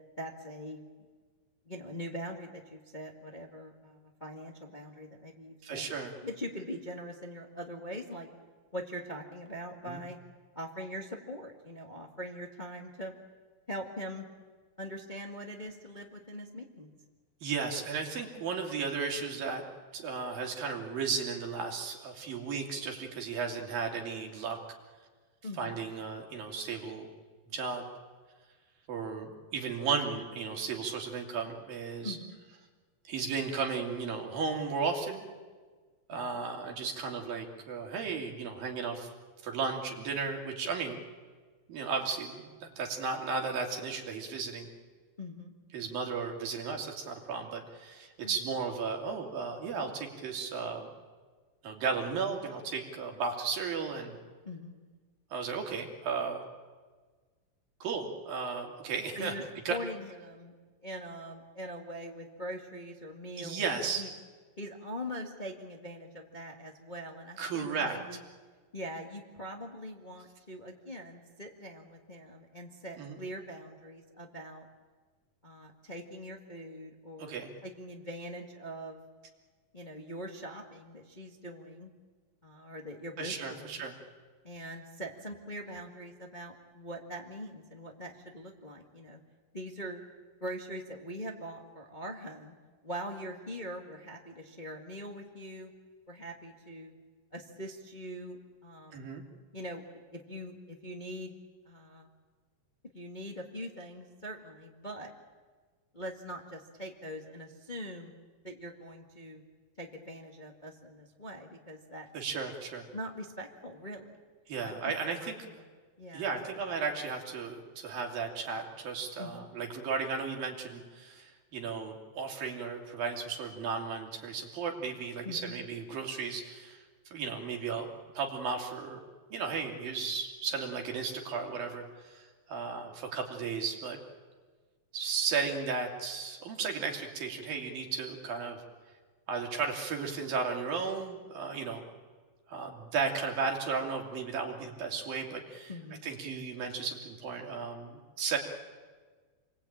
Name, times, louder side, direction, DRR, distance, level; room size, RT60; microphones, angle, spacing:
voice 1, 0.2-0.8 1.6-5.9 6.2-8.3 8.7-10.2 10.5-13.1 13.7-14.2 14.8-16.9 25.4-25.8 32.0-32.4 36.1-36.4 45.2-45.5 48.2-48.4 54.4-54.7 59.1-59.4 59.7-60.5 60.8-64.1 64.6-68.2 68.7-74.7 75.4-79.0 79.7-81.9 82.4-83.8 84.4-89.2 89.5-90.0 90.4-92.5 92.8-95.7 96.1-97.0 97.3-99.0 99.5-101.4 101.6-102.1 102.9-105.1 105.9-108.1 108.4-109.4 109.8-112.1 112.9-114.2 114.6-114.7 115.2-115.6 116.0-116.4 119.2-119.4 125.2-125.6 145.7-146.0, equal, 20° left, 1 dB, 1.4 m, -42 dB
voice 2, 5.6-6.1 9.9-10.0 17.4-19.7 19.9-24.6 25.6-27.1 27.5-27.9 28.9-32.2 33.1-35.2 36.1-39.1 39.4-41.0 41.7-44.7 45.7-50.9 51.6-54.2 55.3-56.4 57.8-59.3 59.7-59.8 63.4-64.0 67.4-68.0 73.0-73.2 77.2-77.5 83.2-83.9 98.9-99.2 112.1-112.9 114.5-115.4 116.1-127.9 128.1-129.0 129.3-134.0 134.9-138.6 139.3-141.8 142.5-145.7 146.0-148.4, right 5 dB, 80° right, 2 dB, 4.5 m, -35 dB
28.5 x 22.0 x 8.8 m, 1.5 s
omnidirectional pair, 4.0 m